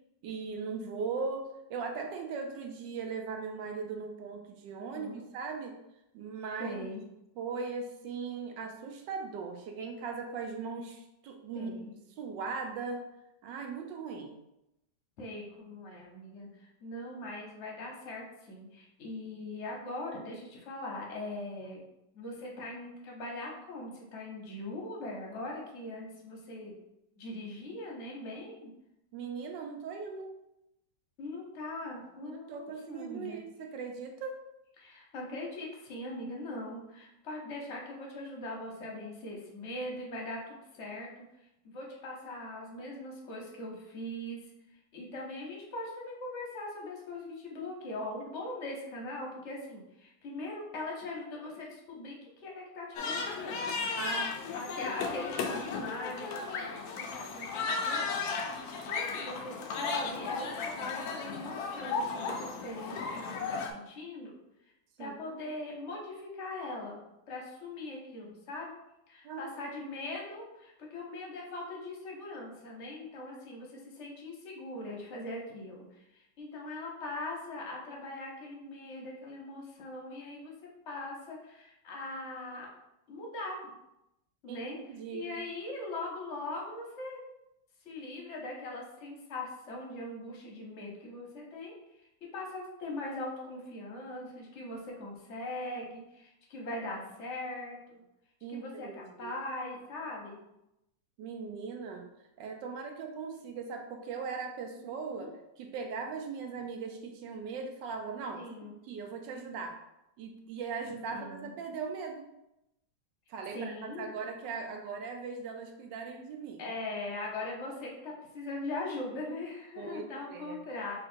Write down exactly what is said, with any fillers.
E não vou. Eu até tentei outro dia levar meu marido no ponto de ônibus, sabe? Mas Sei, foi assim assustador. Cheguei em casa com as mãos tu- hum, sei. suada. Ai, muito ruim. Sei como é, amiga. Não, mas vai dar certo sim. E agora, deixa eu te falar, é, você tá indo trabalhar como? Você tá indo de Uber agora que antes você dirigia, né? Bem? Menina, eu não tô indo. Não tá. Não tô Poxa, conseguindo amiga. ir. Você acredita? Acredito sim, amiga. Não. Pode deixar que eu vou te ajudar você a vencer esse medo e vai dar tudo certo. Vou te passar as mesmas coisas que eu fiz. E também a gente pode também conversar sobre as coisas que te bloqueiam. Ó, o bom desse canal, porque assim, primeiro ela te ajuda você a descobrir o que que é que tá te bloqueando. A, aque- aquele caminho mágico. Você pode acessar essas emoções que você experiência que você está sentindo para Sim. poder modificar ela, para assumir aquilo, sabe? Não, Passar de medo, porque o medo é falta de segurança, né? Então, assim, você se sente insegura de fazer aquilo. Então, ela passa a trabalhar aquele medo, aquela emoção, e aí você passa a mudar, né? E entendi. aí, logo, logo, você se livra daquela sensação de angústia, de medo que você tem e passa a ter mais autoconfiança de que você consegue, de que vai dar certo, de que você é Entendi. capaz, sabe? Menina, é, tomara que eu consiga, sabe? Porque eu era a pessoa que pegava as minhas amigas que tinham medo e falava, não, vem Sim, aqui, eu vou te ajudar. E, e ajudava elas a sim, perder o medo. Falei para elas sim. agora que a- agora é a vez delas cuidarem de mim. É, agora é você que tá precisando de ajuda, né? Pois Tá ao é. contrário.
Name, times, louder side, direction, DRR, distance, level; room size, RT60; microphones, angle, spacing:
voice 1, 0.2-5.7 6.1-6.7 7.4-11.7 12.2-13.0 13.4-14.4 29.1-30.3 32.2-34.3 54.0-54.6 65.0-65.1 69.2-69.5 84.5-84.6 84.9-85.3 98.4-99.3 101.2-102.1 102.4-105.3 105.6-108.4 108.8-109.8 110.2-112.2 113.3-116.6 119.8-120.0 120.3-120.6, right 5 dB, 70° right, 4 dB, 1.1 m, -39 dB
voice 2, 6.6-7.0 11.5-12.0 15.2-21.8 22.1-26.7 27.2-28.7 31.2-33.4 34.8-41.2 41.6-44.5 44.9-52.2 52.4-53.8 54.5-64.3 65.0-67.0 67.3-68.7 69.1-80.5 80.9-82.7 83.1-83.6 84.4-84.8 85.1-87.2 87.8-98.0 98.5-100.4 103.4-103.5 104.7-105.3 108.3-108.7 111.1-111.5 113.5-114.1 116.6-120.9, left 2 dB, 50° left, -2 dB, 0.9 m, -41 dB
sound 1, 53.0-63.7, left 4 dB, 80° left, 0.8 m, -35 dB
3.7 x 2.7 x 4.3 m, 0.87 s
omnidirectional pair, 2.2 m